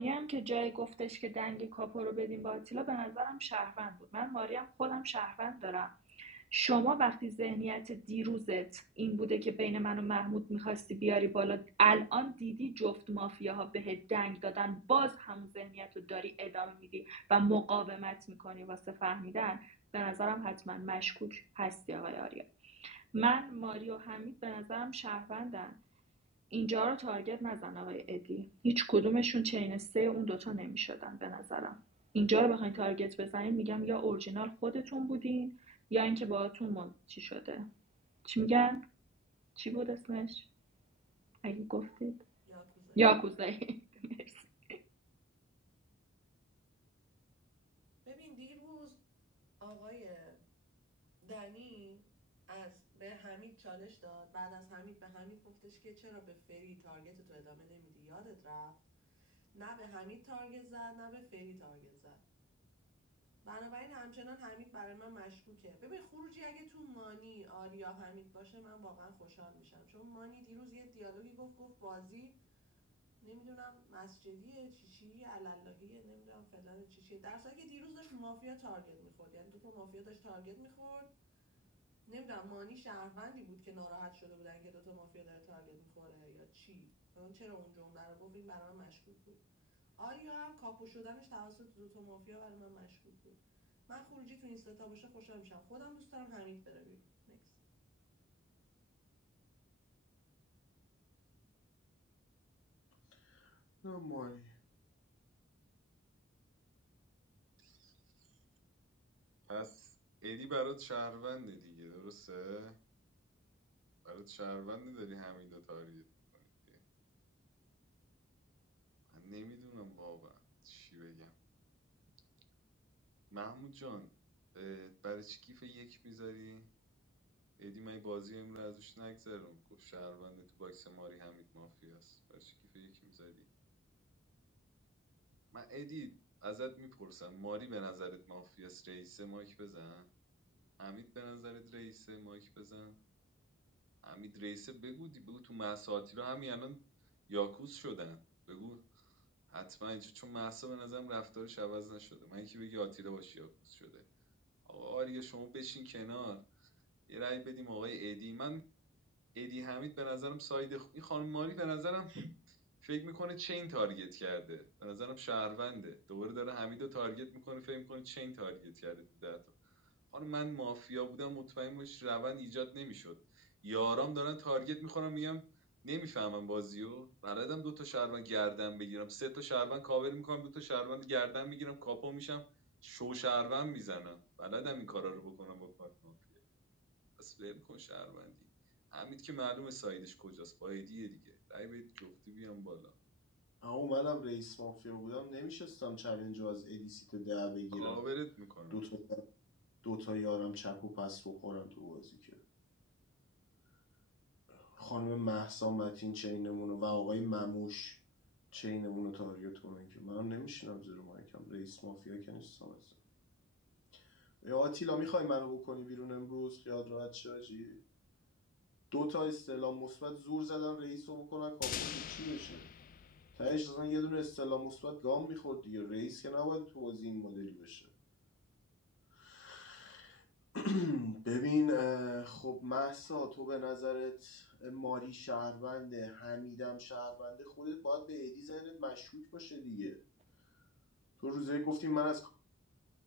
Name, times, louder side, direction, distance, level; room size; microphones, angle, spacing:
voice 1, 0.0-5.9 6.2-21.3 21.6-22.4 22.8-25.7 26.5-31.8 32.1-37.6 38.2-38.8 39.6-40.4 41.4-42.1 43.0-44.1 44.7-44.8, right 4 dB, 35° right, 0.7 m, -34 dB
voice 2, 42.5-43.0 48.1-49.0 49.6-50.5 51.2-52.1 52.5-58.7 59.2-62.2 63.4-72.4 73.2-81.1 82.1-89.4 90.0-93.3 93.9-97.4, right 1 dB, 75° right, 2.6 m, -52 dB
voice 3, 103.8-104.5 193.6-198.0 198.7-199.2 199.8-202.4 204.5-207.9 208.5-212.9 214.4-217.8 218.9-222.6 223.4-227.8 229.2-230.2 230.5-240.0 241.2-242.3, left 2 dB, 80° left, 1.3 m, -39 dB
voice 4, 109.5-109.9 110.2-112.8 114.0-116.0 119.1-120.3 120.6-121.3 123.3-124.1 124.5-126.7 127.6-133.4 135.5-136.1 136.4-140.0 140.8-142.9 144.0-146.8 147.3-148.2 148.5-148.8 149.5-154.0 154.7-156.4 157.1-158.6 159.3-162.3 162.8-169.4 170.1-175.4 175.8-182.4 182.8-186.1 187.2-188.3 188.9-191.2 191.5-192.9 197.8-198.8, right 3 dB, 90° right, 1.2 m, -42 dB
sound 1, 221.6-224.4, left 10 dB, 45° left, 0.4 m, -44 dB
10.5 x 4.4 x 4.7 m
head